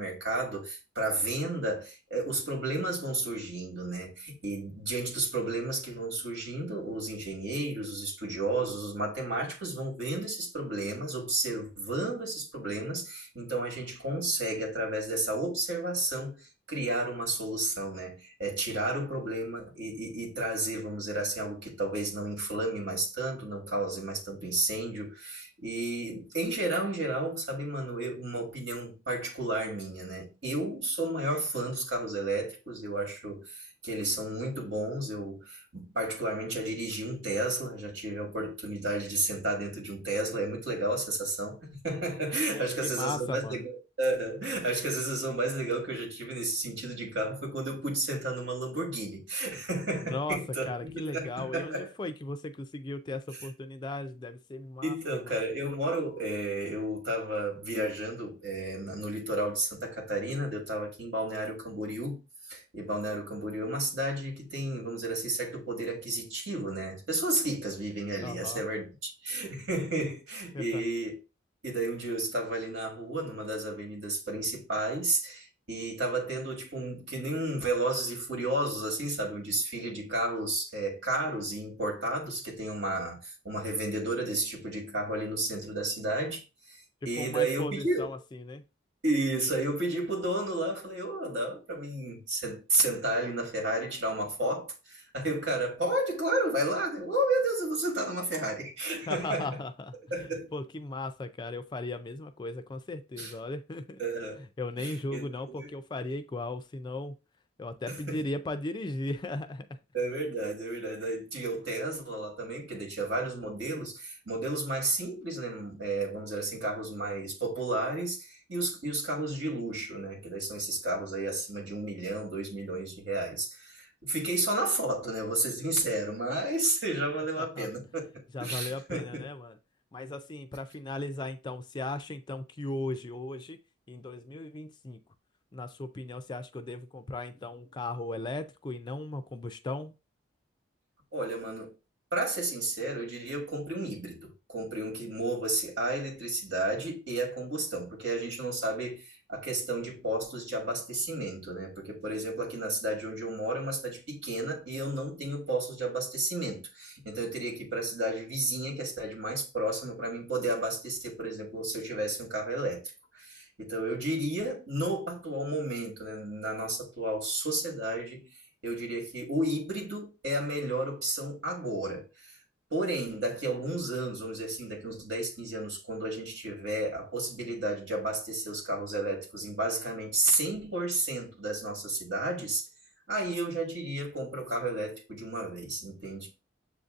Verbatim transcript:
mercado para venda, eh, os problemas vão surgindo, né? E diante dos problemas que vão surgindo, os engenheiros, os estudiosos, os matemáticos vão vendo esses problemas, observando esses problemas, então a gente consegue, através dessa observação, criar uma solução, né? É, tirar o problema e, e- e trazer, vamos dizer assim, algo que talvez não inflame mais tanto, não cause mais tanto incêndio. E em geral, em geral, sabe, mano, eu- uma opinião particular minha, né? Eu sou o maior fã dos carros elétricos, eu acho que eles são muito bons. Eu particularmente já dirigi um Tesla, já tive a oportunidade de sentar dentro de um Tesla, é muito legal a sensação. Pô, Acho que a que sensação massa, mais mano. legal. Acho que a sensação mais legal que eu já tive nesse sentido de carro foi quando eu pude sentar numa Lamborghini. Nossa, Então, cara, que legal. E onde foi que você conseguiu ter essa oportunidade? Deve ser massa, então, cara, mano. eu moro, é, eu tava viajando, é, na- no litoral de Santa Catarina, eu tava aqui em Balneário Camboriú, e Balneário Camboriú é uma cidade que tem, vamos dizer assim, certo poder aquisitivo, né? As pessoas ricas vivem ali, essa é a Aham. verdade. E, e daí um dia eu estava ali na rua, numa das avenidas principais, e tava tendo, tipo, um, que nem um Velozes e Furiosos, assim, sabe? Um desfile de carros, é, caros e importados, que tem uma, uma revendedora desse tipo de carro ali no centro da cidade. Tipo E uma daí eu pedi, exposição assim, né? isso aí eu pedi pro dono lá, falei, ô, dá pra mim sen- sentar ali na Ferrari e tirar uma foto? Aí o cara, pode, claro, vai lá. Eu, oh, meu Deus, eu vou sentar numa Ferrari. Pô, que massa, cara. Eu faria a mesma coisa, com certeza, olha. Eu nem julgo, não, porque eu faria igual, senão eu até pediria para dirigir. É verdade, é verdade. Daí tinha o Tesla lá também, porque daí tinha vários modelos, modelos mais simples, né? É, vamos dizer assim, carros mais populares, e os, e os carros de luxo, né? Que daí são esses carros aí acima de um milhão, dois milhões de reais. Fiquei só na foto, né? Vou ser sincero, mas já valeu a pena. Já valeu a pena, né, mano? Mas assim, para finalizar então, você acha então que hoje, hoje, em dois mil e vinte e cinco, na sua opinião, você acha que eu devo comprar então um carro elétrico e não uma combustão? Olha, mano, pra ser sincero, eu diria eu compre um híbrido. Compre um que mova-se a eletricidade e a combustão, porque a gente não sabe a questão de postos de abastecimento, né? Porque, por exemplo, aqui na cidade onde eu moro é uma cidade pequena e eu não tenho postos de abastecimento. Então eu teria que ir para a cidade vizinha, que é a cidade mais próxima, para mim poder abastecer, por exemplo, se eu tivesse um carro elétrico. Então, eu diria, no atual momento, né, na nossa atual sociedade, eu diria que o híbrido é a melhor opção agora. Porém, daqui a alguns anos, vamos dizer assim, daqui a uns dez, quinze anos, quando a gente tiver a possibilidade de abastecer os carros elétricos em basicamente cem por cento das nossas cidades, aí eu já diria compra o carro elétrico de uma vez, entende?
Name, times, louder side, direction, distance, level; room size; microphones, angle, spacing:
voice 1, 0.0-51.9 54.8-62.2 62.5-71.2 71.6-86.4 86.7-86.8 87.0-88.0 89.0-99.6 100.1-100.5 103.2-103.3 104.0-104.4 104.8-105.7 107.9-108.2 109.9-129.2 141.1-141.7 142.1-162.8 163.1-168.2 168.6-172.3 172.7-182.7 183.1-186.3, right 2 dB, 85° right, 1.8 m, -32 dB
voice 2, 42.5-43.6 50.0-50.4 50.7-55.4 68.2-68.6 70.5-70.8 87.0-88.6 99.1-104.0 104.6-107.2 107.6-109.8 127.1-127.7 128.3-129.6 129.9-133.6 133.9-135.0 135.5-139.9, left 2 dB, 25° left, 0.3 m, -37 dB
6.9 x 2.6 x 2.4 m
head